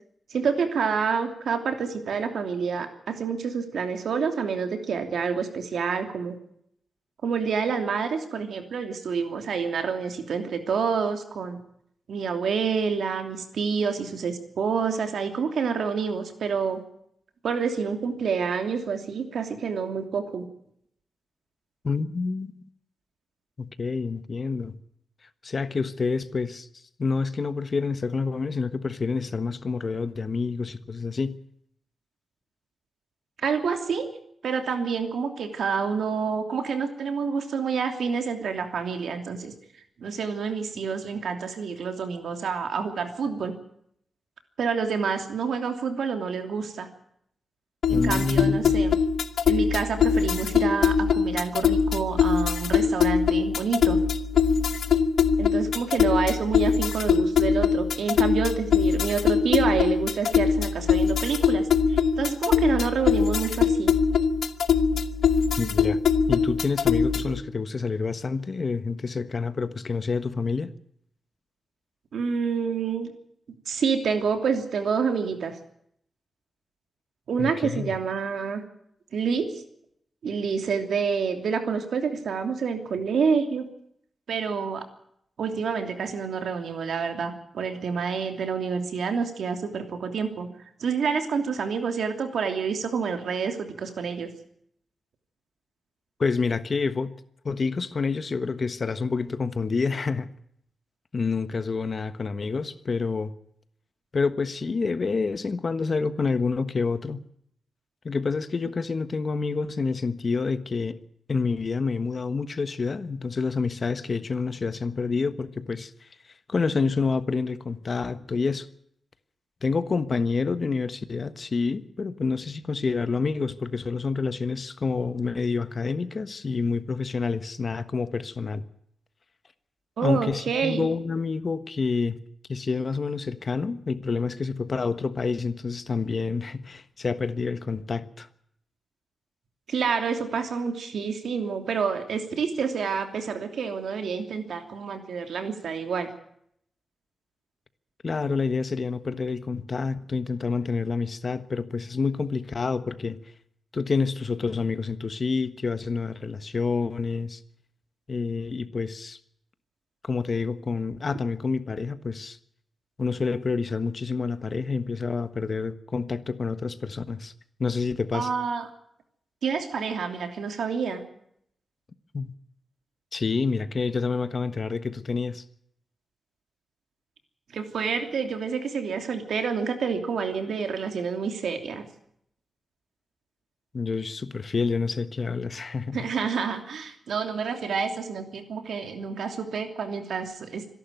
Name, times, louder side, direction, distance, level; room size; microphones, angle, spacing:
voice 1, 0.3-6.4 7.2-11.6 12.1-16.8 17.4-20.4 33.4-34.1 34.4-39.5 40.0-43.5 44.6-46.9 47.9-49.0 49.5-54.0 55.4-63.9 72.1-73.1 73.7-75.6 77.3-78.6 79.1-79.5 80.2-83.7 84.3-84.8 85.4-90.5 90.8-94.3 130.0-130.9 139.7-146.1 168.1-168.7 169.4-171.0 177.5-181.8 185.9-190.7, right 6 dB, 90° right, 2.9 m, -28 dB
voice 2, 21.8-22.7 23.6-24.8 25.4-26.7 27.0-31.4 47.9-48.7 65.6-66.0 66.3-70.7 77.4-78.0 96.2-97.1 97.4-100.3 101.1-103.3 104.1-107.2 108.0-111.0 111.3-116.1 116.5-118.7 119.6-128.6 130.0-132.2 132.5-138.3 148.0-153.2 153.7-157.4 158.1-159.2 160.0-162.4 163.0-167.3 167.6-168.3 172.1-172.3 173.1-175.4 183.7-186.1, left 4 dB, 45° left, 1.3 m, -28 dB
sound 1, 47.8-67.4, left 6 dB, 90° left, 1.1 m, -22 dB
26.0 x 11.5 x 9.3 m
wide cardioid pair, 100°, 0 cm